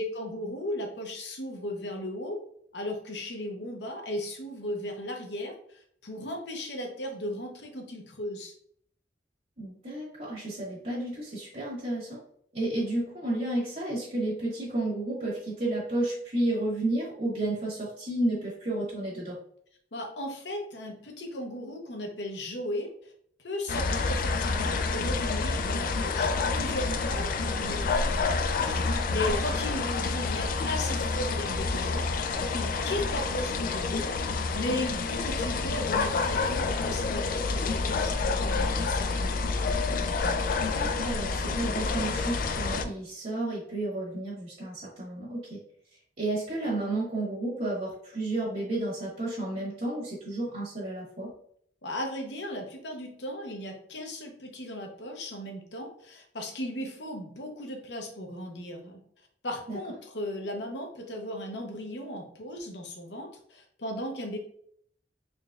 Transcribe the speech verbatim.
Les kangourous, la poche s'ouvre vers le haut, alors que chez les wombats, elle s'ouvre vers l'arrière pour empêcher la terre de rentrer quand ils creusent. D'accord, je savais pas du tout, c'est super intéressant. Et, et du coup, en lien avec ça, est-ce que les petits kangourous peuvent quitter la poche puis y revenir, ou bien une fois sortis, ils ne peuvent plus retourner dedans? Bah, en fait, un petit kangourou qu'on appelle Joey peut sortir effectivement et revenir plusieurs fois quand il le souhaite. Mais quand il devient assez fort et indépendant, il quitte la poche du bébé, mais il peut continuer à revenir quand il passe la poche de l'épouse pendant un certain temps. D'accord, donc c'est une définitif, quand il sort, il peut y revenir jusqu'à un certain moment. Ok. Et est-ce que la maman kangourou peut avoir plusieurs bébés dans sa poche en même temps ou c'est toujours un seul à la fois? Bah, à vrai dire, la plupart du temps, il n'y a qu'un seul petit dans la poche en même temps parce qu'il lui faut beaucoup de place pour grandir. Par D'accord. contre, euh, la maman peut avoir un embryon en pause dans son ventre pendant qu'un bébé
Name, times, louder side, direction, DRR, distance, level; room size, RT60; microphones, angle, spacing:
voice 1, 0.0-2.4 2.7-8.5 19.9-23.1 23.4-32.1 32.5-34.1 34.5-39.5 51.8-59.0 59.4-64.4, left 1 dB, 65° left, 2 dB, 0.9 m, -36 dB
voice 2, 9.6-12.2 12.5-19.4 29.3-29.4 34.6-34.8 40.5-45.6 46.2-51.3 59.7-59.8, right 1 dB, 50° right, -6 dB, 1.4 m, -32 dB
sound 1, 23.7-42.8, left 4 dB, 50° left, 0.3 m, -28 dB
4.0 x 3.3 x 2.4 m, 0.65 s
head